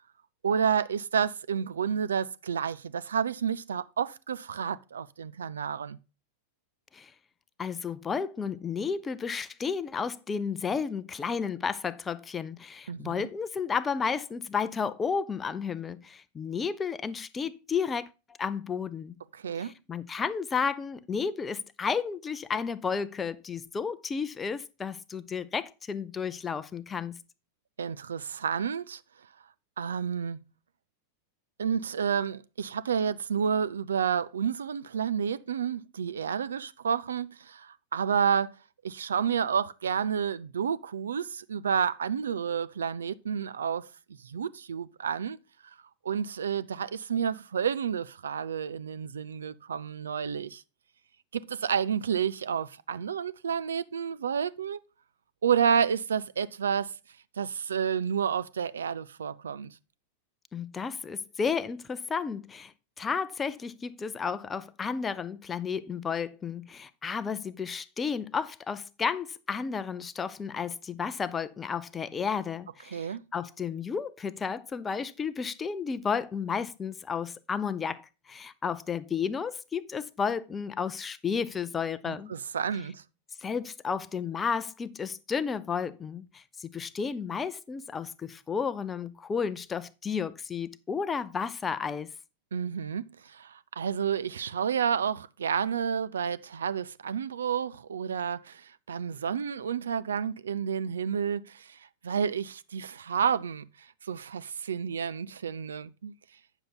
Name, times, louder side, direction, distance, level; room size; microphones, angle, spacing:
voice 1, 0.4-6.0 12.9-13.3 19.3-19.7 27.8-29.0 29.8-30.4 31.6-38.5 38.8-43.9 44.2-45.4 46.0-50.6 51.3-54.8 55.4-56.9 57.4-59.7 72.9-73.2 82.1-83.0 92.5-106.1, right 7 dB, 70° right, 0.4 m, -30 dB
voice 2, 7.6-18.1 18.4-19.2 19.6-27.2 60.5-82.3 83.4-92.1, left 6 dB, 20° left, 0.5 m, -32 dB
9.0 x 6.7 x 4.0 m
figure-of-eight pair, 90°, 0 cm